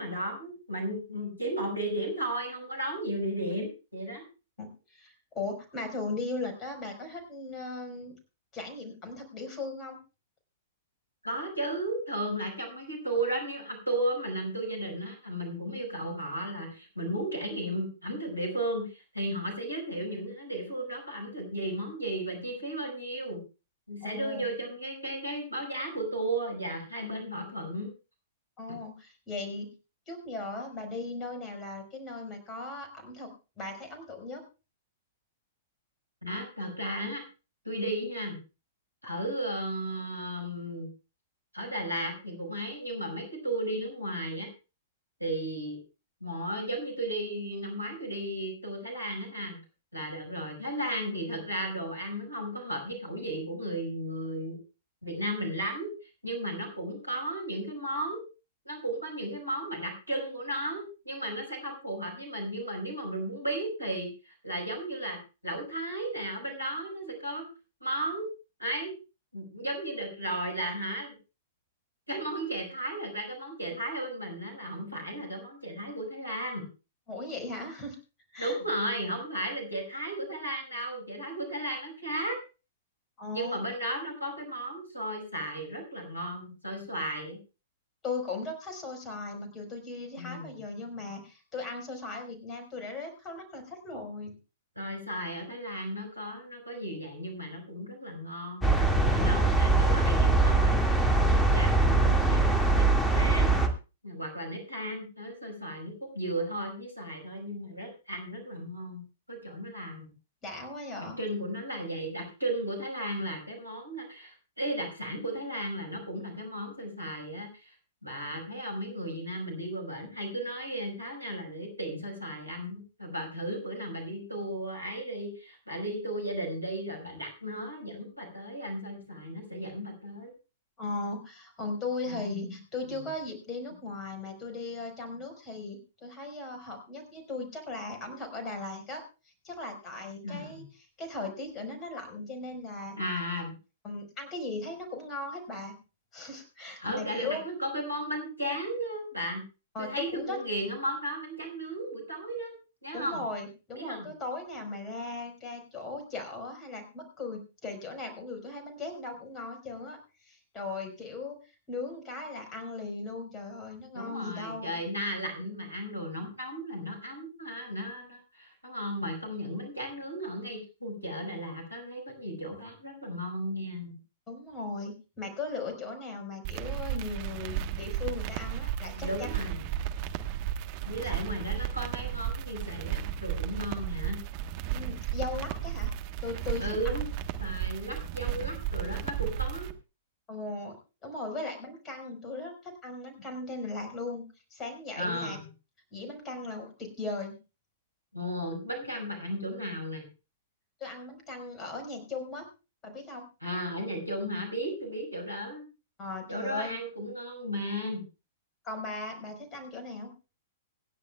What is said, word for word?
mà đón, mình chỉ một địa điểm thôi, không có đón nhiều địa điểm vậy đó. Ủa mà thường đi du lịch đó bà có thích uh, trải nghiệm ẩm thực địa phương không? Có chứ, thường là trong mấy cái tour đó, nếu tour mình làm tour gia đình á, mình cũng yêu cầu họ là mình muốn trải nghiệm ẩm thực địa phương thì họ sẽ giới thiệu những cái địa phương đó có ẩm thực gì, món gì và chi phí bao nhiêu, sẽ đưa vô trong cái cái cái báo giá của tour và hai bên thỏa thuận. Ồ, vậy trước giờ bà đi nơi nào là cái nơi mà có ẩm thực bà thấy ấn tượng nhất? À, thật ra á, tôi đi nha, ở uh, ở Đà Lạt thì cũng ấy, nhưng mà mấy cái tour đi nước ngoài á thì mọi giống như tôi đi năm ngoái tôi đi tour Thái Lan đó ha, là được rồi. Thái Lan thì thật ra đồ ăn nó không có hợp với khẩu vị của người người Việt Nam mình lắm, nhưng mà nó cũng có những cái món nó cũng có những cái món mà đặc trưng của nó, nhưng mà nó sẽ không phù hợp với mình. Nhưng mà nếu mà mình muốn biết thì là giống như là lẩu Thái nè, ở bên đó nó sẽ có món ấy, giống như được rồi là hả, cái món chè Thái, thật ra cái món chè Thái ở bên mình đó là không phải là cái món chè Thái của Thái Lan. Ủa vậy hả? Đúng rồi, không phải là chè Thái của Thái Lan đâu, chè Thái của Thái Lan nó khác. Ồ. Nhưng mà bên đó nó có cái món xôi xoài rất là ngon, xôi xoài. Tôi cũng rất thích xôi xoài, mặc dù tôi chưa đi Thái ừ. bao giờ, nhưng mà tôi ăn xôi xoài ở Việt Nam tôi đã rất rất là thích rồi. Xôi xoài ở Thái Lan nó có nó có nhiều dạng nhưng mà nó cũng rất là ngon. Hoặc là nếp than, đó, xôi xoài với cốt dừa thôi, với xoài thôi, nhưng mà rất ăn rất là ngon, có chỗ nó làm đã quá vậy. Đặc trưng của nó là vậy, đặc trưng của Thái Lan là cái món, đây đặc sản của Thái Lan là nó cũng là cái món xôi xoài á. Bà thấy không, mấy người Việt Nam mình đi qua bển hay cứ nói tháo nhau là để tìm xôi xoài ăn, và thử bữa nào bà đi tour ấy đi, bà đi tour gia đình đi rồi bà đặt nó dẫn bà tới ăn xôi xoài, nó sẽ dẫn bà tới. Ờ, còn tôi thì tôi chưa có dịp đi nước ngoài, mà tôi đi uh, trong nước thì tôi thấy uh, hợp nhất với tôi chắc là ẩm thực ở Đà Lạt á, chắc là tại cái cái thời tiết ở nó nó lạnh cho nên là à. um, ăn cái gì thấy nó cũng ngon hết bà. Ở Đà Lạt nó có cái món bánh tráng đó bà, tôi ờ, thấy tôi cũng ghiền cái món đó, bánh tráng nướng buổi tối đó. Nhớ đúng không? rồi đúng Biết rồi không? Cứ tối nào mà ra ra chỗ chợ hay là bất cứ kỳ chỗ nào cũng được, tôi thấy bánh tráng đâu cũng ngon hết trơn á. Rồi kiểu nướng cái là ăn liền luôn, trời ơi nó ngon Đúng gì rồi, đâu. trời na lạnh mà ăn đồ nóng nóng là nó ấm ha, nó, nó nó ngon. Mà công nhận bánh tráng nướng ở ngay khu chợ Đà Lạt á, thấy có nhiều chỗ bán rất là ngon nha. Đúng rồi, mà cứ lựa chỗ nào mà kiểu nhiều người địa phương người ta ăn á là chắc Đúng chắn. rồi. Với lại ngoài đó nó có mấy món như vậy đồ cũng ngon hả? Ừ, dâu lắc cái hả? Tôi tôi thích Ừ, lắm. xoài lắc, dâu lắc rồi đó nó cũng có. Ồ, đúng rồi, với lại bánh căn, tôi rất thích ăn bánh canh trên Đà Lạt luôn. Sáng dậy là Ờ, dĩa bánh căn là tuyệt vời. ồ, bánh cam bạn ăn chỗ nào nè? Tôi ăn bánh căn ở Nhà Chung á, bà biết không? À, ở Nhà Chung hả? Biết, tôi biết chỗ đó. Ờ, Chỗ trời đó ơi. ăn cũng ngon mà. Còn bà, bà thích ăn chỗ nào?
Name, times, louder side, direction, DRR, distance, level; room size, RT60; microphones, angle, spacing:
voice 1, 0.0-4.2 11.2-23.4 23.9-27.9 28.7-28.8 36.2-37.2 37.6-38.4 39.0-40.9 41.5-44.5 45.2-45.8 46.2-49.6 49.9-54.6 55.0-55.9 56.2-58.2 58.6-65.2 65.4-67.5 67.8-68.3 68.6-69.0 69.3-71.1 72.1-76.7 78.4-82.4 83.3-87.4 90.2-90.6 94.8-98.7 99.1-101.0 101.3-102.9 103.1-103.5 104.0-109.0 109.3-110.1 111.0-117.7 118.0-130.3 132.1-132.5 140.2-140.7 143.0-143.5 146.8-149.4 149.8-152.5 152.8-153.2 153.8-154.1 163.9-174.0 179.0-179.7 180.9-184.2 186.6-187.1 187.4-189.7 195.0-195.4 198.1-200.0 203.4-205.7 206.3-208.0, right 1 dB, 90° right, 2 dB, 5.5 m, -35 dB
voice 2, 4.6-8.1 8.5-10.0 24.0-24.4 28.6-29.7 30.1-34.4 77.1-78.0 78.3-78.6 83.2-83.6 88.0-94.3 99.2-99.3 110.4-111.2 130.8-139.0 139.4-143.0 143.8-145.7 146.1-147.4 149.7-150.4 152.9-160.0 160.3-161.4 161.7-164.8 174.3-179.4 181.0-181.1 184.7-185.9 186.2-186.9 190.3-190.8 191.0-194.2 194.5-195.4 195.9-197.3 200.8-202.5 202.8-203.2 206.0-206.8 208.6-210.1, left 3 dB, 25° left, 5 dB, 4.7 m, -38 dB
sound 1, 98.6-103.7, right 2 dB, 10° left, 2.1 m, -22 dB
sound 2, 176.4-189.7, right 10 dB, 40° right, 1.2 m, -34 dB
26.0 x 10.5 x 2.3 m, 0.32 s
figure-of-eight pair, 105°, 0 cm